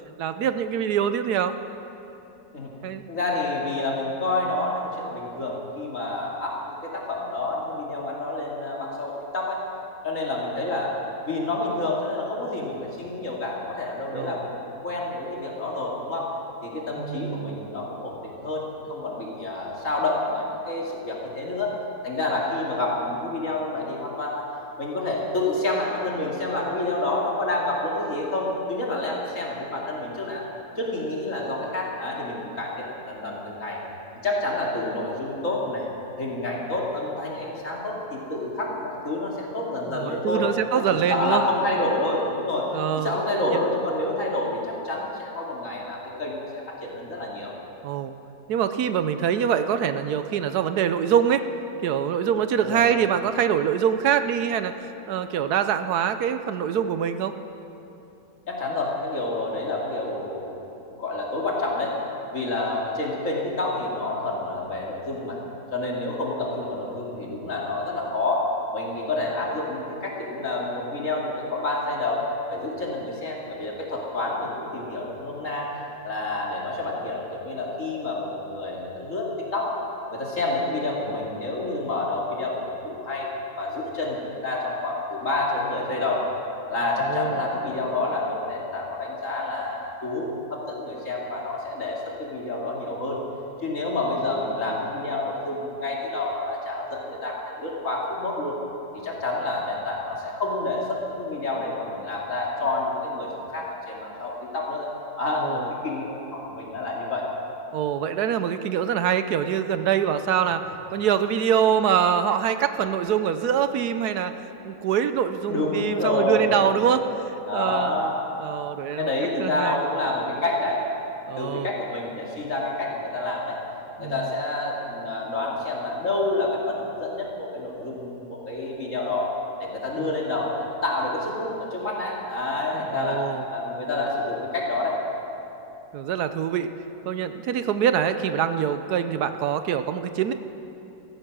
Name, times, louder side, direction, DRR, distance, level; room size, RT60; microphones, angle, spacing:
voice 1, 0.2-1.5 2.8-3.0 14.1-14.4 17.0-17.6 39.9-41.4 42.7-43.1 43.5-43.6 47.8-48.1 48.5-51.5 51.8-54.7 55.1-57.4 87.0-87.4 105.4-105.7 107.7-110.6 110.9-114.3 114.6-118.0 118.4-119.1 119.4-119.8 121.3-121.7 124.0-124.2 132.9-133.4 135.9-136.7 137.0-140.3, right 8 dB, 80° right, 10 dB, 1.2 m, -24 dB
voice 2, 3.1-9.6 10.0-10.9 11.3-16.3 16.6-18.6 18.9-21.8 22.0-24.4 24.8-30.4 30.8-33.8 34.2-35.9 36.2-40.4 40.7-42.7 43.0-47.5 52.6-52.8 58.5-60.5 61.0-62.0 62.3-65.4 65.7-68.4 68.7-72.2 72.5-75.7 76.0-79.7 80.1-86.2 86.7-93.2 93.6-98.6 99.0-104.9 105.2-106.0 106.3-107.2 115.5-116.7 117.5-118.2 119.0-120.8 121.4-123.6 124.0-129.3 129.6-130.5 130.8-133.2 133.5-135.0, left 2 dB, 55° left, -3 dB, 2.9 m, -28 dB
15.0 x 14.5 x 6.1 m, 2.9 s
omnidirectional pair, 1.7 m